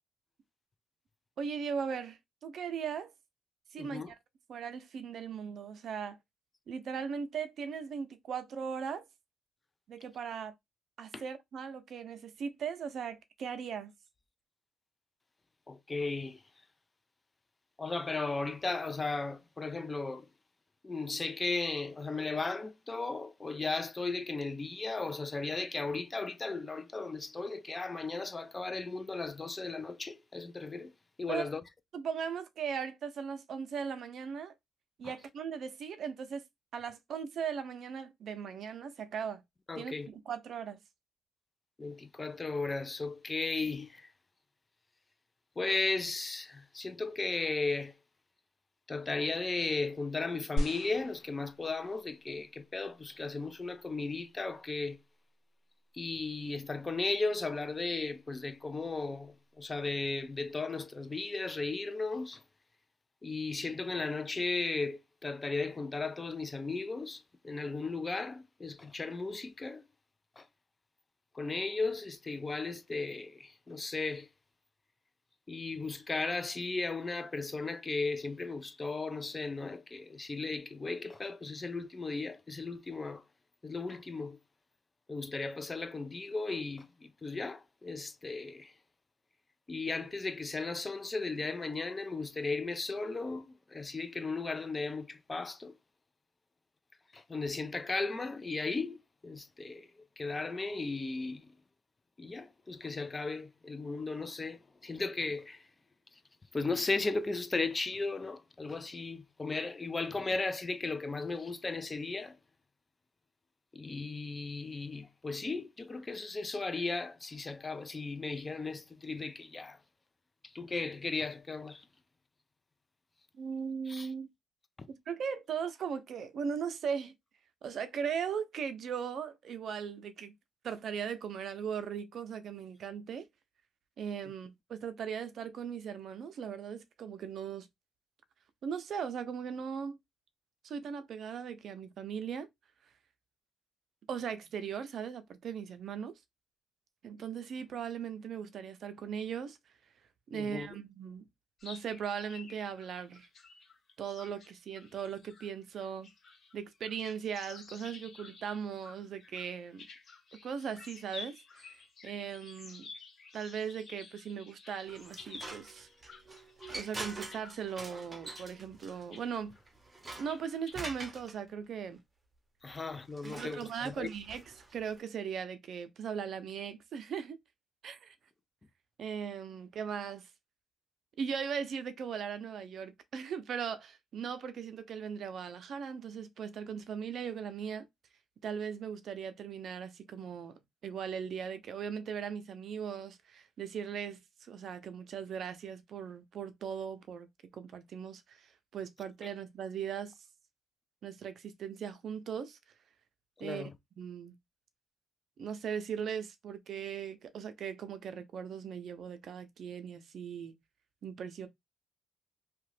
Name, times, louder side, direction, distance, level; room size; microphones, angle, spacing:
voice 1, 1.4-3.1 3.7-4.2 4.5-6.2 6.7-9.0 9.9-10.5 11.0-13.9 31.3-31.5 31.9-34.5 35.0-36.4 36.7-39.4 39.8-40.8 123.4-124.3 124.9-127.1 127.6-130.3 130.6-133.3 134.0-137.7 138.6-140.0 140.6-142.5 144.1-146.1 147.0-149.6 150.3-151.3 151.6-153.3 154.0-156.1 156.5-159.9 160.4-162.9 163.3-165.9 166.7-169.5 170.2-172.0 173.2-174.4 174.7-177.4 177.8-178.2 179.0-180.3 181.2-187.9 188.4-197.3 197.5-200.1 201.0-202.6 203.4-204.3 205.4-210.6 211.0-211.5, right 7 dB, 65° right, 0.5 m, -38 dB
voice 2, 3.8-4.1 11.1-11.2 15.7-16.4 17.8-20.3 20.8-30.9 31.2-31.6 35.0-35.1 39.7-40.1 41.8-44.1 45.6-47.9 48.9-55.0 55.9-62.4 63.2-69.8 70.4-70.5 71.3-74.3 75.5-83.2 83.6-84.4 85.1-88.7 89.7-95.8 97.1-99.9 100.2-101.5 102.2-105.7 106.5-112.4 113.7-119.8 120.4-121.8 123.9-124.1 124.8-124.9 150.3-150.7 172.6-174.1 203.4-203.7, left 3 dB, 25° left, 0.5 m, -36 dB
sound 1, 50.6-52.1 52.8-52.9, equal, 75° left, 1.2 m, -35 dB
sound 2, 151.6-166.8 167.1-167.5 168.1-168.5 168.9-169.2 169.5-169.6 170.1-170.7, left 4 dB, 50° left, 1.4 m, -52 dB
metal dolly moving banging around inside, 164.9-171.3 172.7-175.0, right 2 dB, 25° right, 0.8 m, -46 dB
2.8 x 2.4 x 3.2 m
cardioid pair, 90°, 0 cm